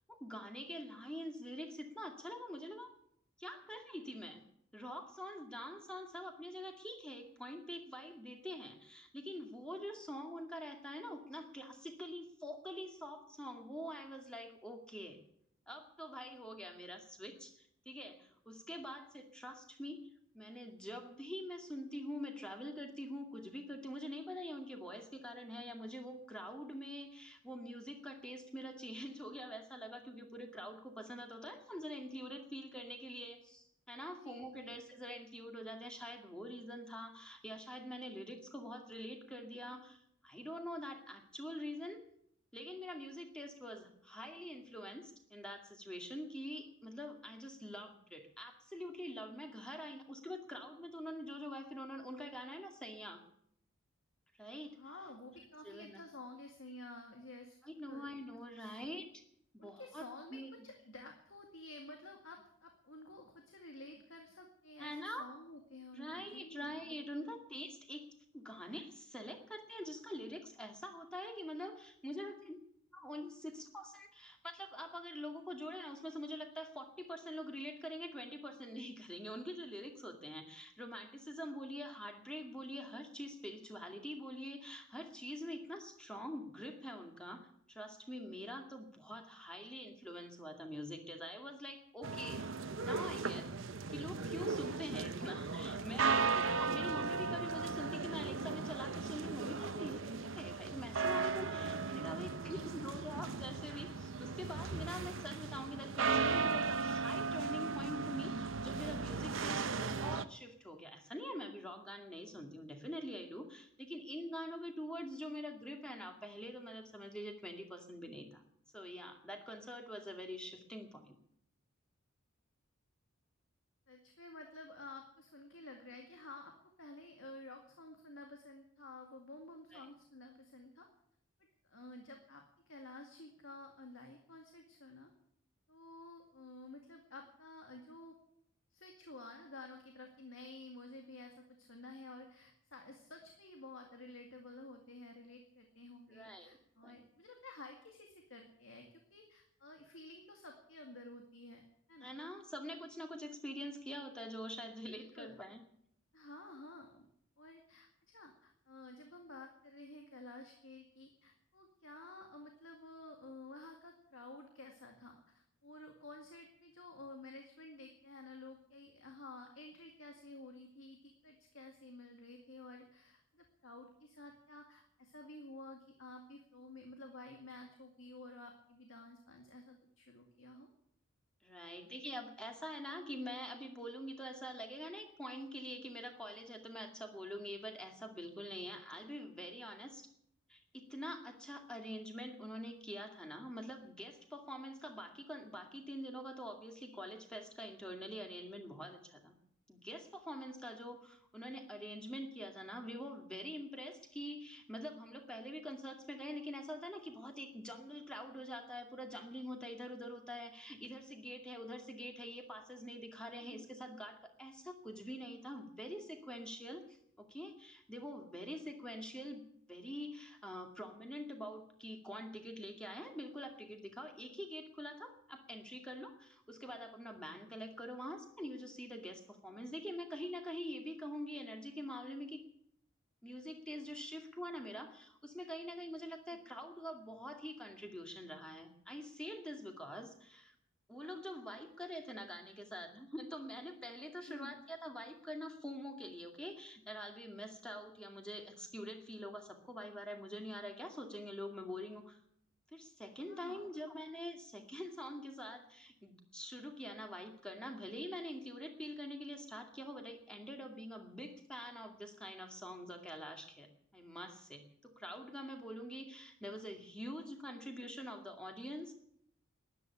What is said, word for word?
वो गाने के लाइन्स, लिरिक्स इतना अच्छा लगा, मुझे लगा क्या कर रही थी मैं? रॉक सॉन्ग्स, डांस सॉन्ग सब अपनी जगह ठीक है, एक पॉइंट पे एक वाइब देते हैं। लेकिन वो जो सॉन्ग उनका रहता है ना उतना क्लासिकली, फोकली सॉफ्ट सॉन्ग, वो आई वाज़ लाइक ओके, अब तो भाई हो गया मेरा स्विच, ठीक है? उसके बाद से ट्रस्ट मी, मैंने जब भी मैं सुनती हूँ, मैं ट्रैवल करती हूँ, कुछ भी करती हूँ, मुझे नहीं पता ये उनके वॉइस के कारण है या मुझे वो क्राउड में वो म्यूज़िक का टेस्ट मेरा चेंज हो गया वैसा लगा क्योंकि पूरे क्राउड को पसंद आता होता है ना, हम ज़रा इंक्लूडेड फ़ील करने के लिए, है ना? फोमो के डर से ज़रा इंक्लूड हो जाते हैं, शायद वो रीज़न था या शायद मैंने लिरिक्स को बहुत रिलेट कर दिया। I don't know that actual reason, लेकिन मेरा music taste was highly influenced in that situation कि मतलब I just loved it, absolutely loved. मैं घर आई ना, उसके बाद क्राउड में तो उन्होंने जो-जो गाया, फिर उन्होंने उनका गाना है ना सैयां, राइट? हाँ, वो भी काफ़ी दिल ना, अच्छा सॉन्ग है सैयां, यस आई नो, बिल्कुल। I know, right? उनके बहुत सॉन्ग में ही, कुछ डेप्थ होती है, मतलब आप आप उनको खुद से रिलेट कर सकते हैं, है ऐसे ना? सॉन्ग होते हैं उनके। जी, राइट, बिल्कुल। राइट, उनका टेस्ट एक गाने सेलेक्ट करते हैं जिसका लिरिक्स ऐसा होता है कि मतलब मुझे लगता है ओनली सिक्सटी परसेंट, मतलब आप अगर लोगों को जोड़े ना उसमें से मुझे लगता है फ़ोर्टी परसेंट लोग रिलेट करेंगे, ट्वेंटी परसेंट नहीं करेंगे। उनके जो लिरिक्स होते हैं, रोमांटिसिज्म बोलिए, हार्ट ब्रेक बोलिए, हर चीज़, स्पिरिचुअलिटी बोलिए, हर चीज़ में इतना स्ट्रॉन्ग ग्रिप है उनका। ट्रस्ट मी, मेरा तो बहुत हाइली इन्फ्लुएंस हुआ था music taste. I was like okay, now I get कि लोग क्यों सुनते हैं इतना। मैं वैसे भी हाँ, मेरी मम्मी भी कभी मुझे सुनती कि मैं अलेक्सा में चला के सुन लूँ, मम्मी कहती है, "ये क्या है भाई, तुम ऐसे गा रही हो?" मैंने कहा, "भई प्लीज़ लो आप जैसे भी।" उसके बाद मेरा, मैं सच बताऊँगी that parenting was a high turning point for me, जब मेरा म्यूज़िक टेस्ट बहुत शिफ्ट हो गया। ऐसा नहीं है मैं अभी रॉक गाने नहीं सुनती हूँ, डेफिनिटली आई डू, लेकिन इन गानों के टुवर्ड्स जो मेरा ग्रिप है ना, पहले तो मतलब समझ लीजिए ट्वेंटी परसेंट भी नहीं था। सो या, that concert was a very shifting point. सच में मतलब अ, आपको सुन के लग रहा है कि हाँ, आपको पहले रॉक सॉन्ग सुनना पसंद था, वो बूम बूम राइट। सॉन्ग सुनना पसंद था, बट जब आपने कैलाश जी का लाइव कॉन्सर्ट सुना, तो अ, मतलब आपका जो स्विच हुआ ना गानों की तरफ कि नहीं, मुझे भी ऐसा कुछ सुनना है, और सा- सच में ये बहुत रिलेटेबल होते हैं, रिलेट करते होंगे, राइट, और राइट। मुझे लगता है हर किसी से करते हैं, क्योंकि फीलिंग तो सबके अंदर होती है है ना? है ना? सबने कुछ ना कुछ एक्सपीरियंस किया होता है जो वो शायद रिलेट कर बिल्कुल। पाएँ। हाँ, हाँ। और अच्छा, अ, जब हम बात कर रहे हैं कैलाश खेर की, तो क्या अ, मतलब अ, वहाँ का क्राउड कैसा था? और कॉन्सर्ट में जो अ, मैनेजमेंट देखते हैं ना लोग कि हाँ, एंट्री कैसे हो रही थी, टिकट्स कैसे मिल रहे थे, और मतलब क्राउड के साथ क्या ऐसा भी हुआ कि आप भी फ्लो में, मतलब वाइब मैच हो गई हो और आपने भी डांस-वांस ऐसा कुछ शुरू किया हो? राइट, देखिए अब ऐसा है ना कि मैं अभी बोलूँगी तो ऐसा लगेगा ना एक पॉइंट के लिए कि मेरा कॉलेज है तो मैं अच्छा बोलूँगी, बट ऐसा बिल्कुल नहीं है। I will be very honest, इतना अच्छा अरेंजमेंट उन्होंने किया था ना, मतलब गेस्ट परफॉर्मेंस का बाकी कन बाकी तीन दिनों का तो ऑब्वियसली कॉलेज फेस्ट का इंटरनली अरेंजमेंट बहुत अच्छा था। गेस्ट परफॉर्मेंस का जो उन्होंने अरेंजमेंट किया था ना, वी वर वेरी इम्प्रेस्ड कि मतलब हम लोग पहले भी कंसर्ट्स में गए, लेकिन ऐसा होता है ना कि बहुत एक जंगल क्राउड हो जाता है, पूरा जंगलिंग होता है, इधर-उधर होता है, इधर से गेट है, उधर से गेट है, ये पासेस नहीं दिखा रहे हैं, इसके साथ गार्ड का, ऐसा कुछ भी नहीं था। Very sequential, okay, they were very sequential, very prominent about कि कौन टिकट लेके आया है, बिल्कुल आप टिकट दिखाओ। एक ही गेट खुला था, आप एंट्री कर लो, उसके बाद आप अपना बैंड कलेक्ट करो वहां से and you just see the guest performance. देखिए मैं कहीं ना कहीं ये भी कहूंगी एनर्जी के मामले में कि म्यूजिक टेस्ट जो शिफ्ट हुआ ना मेरा, उसमें कहीं ना कहीं मुझे लगता है क्राउड का बहुत ही कंट्रीब्यूशन रहा है। आई सेड दिस बिकॉज वो लोग जब वाइब कर रहे थे ना गाने के साथ तो मैंने पहले तो शुरुआत किया था वाइब करना फोमो के लिए, okay, that I will be missed out या मुझे एक्सक्लूडेड फील होगा, सबको वाइब आ रहा है, मुझे नहीं आ रहा है, क्या सोचेंगे लोग, मैं बोरिंग हूँ। फिर सेकंड हाँ, टाइम हाँ। जब मैंने सेकंड सॉन्ग के साथ शुरू किया ना वाइब करना, भले ही मैंने इंक्लूडेड फील करने के लिए स्टार्ट किया हो, but I ended up being a big fan of this kind of songs of Kailash Kher, I must say. तो क्राउड का मैं बोलूंगी there was a huge contribution of the audience,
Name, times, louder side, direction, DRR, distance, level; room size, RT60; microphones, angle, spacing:
voice 1, 0.1-2.9 3.4-4.4 4.7-15.2 15.7-20.0 20.3-42.0 42.5-53.2 54.4-54.8 55.6-56.0 57.6-59.2 59.5-60.0 60.3-60.5 64.8-65.3 65.9-72.6 72.9-92.5 92.8-93.5 93.9-118.4 118.7-121.2 129.7-129.8 146.1-146.6 146.8-147.0 152.0-155.6 181.4-190.1 190.5-199.4 199.7-219.4 219.7-232.4 233.2-240.5 240.9-252.2 252.7-268.9, equal, 5° left, 4 dB, 2.3 m, -46 dB
voice 2, 34.2-34.8 54.7-58.1 58.5-58.8 59.6-67.3 123.9-130.9 131.7-135.1 135.7-138.1 138.7-151.6 151.9-152.1 154.9-155.4 156.1-157.1 157.4-180.7 213.4-213.7 236.3-236.4 244.2-244.5 253.3-253.7, left 2 dB, 70° left, 3 dB, 2.1 m, -53 dB
sound 1, 92.0-110.2, right 4 dB, 65° right, 0.8 m, -37 dB
13.0 x 11.0 x 10.0 m, 0.69 s
head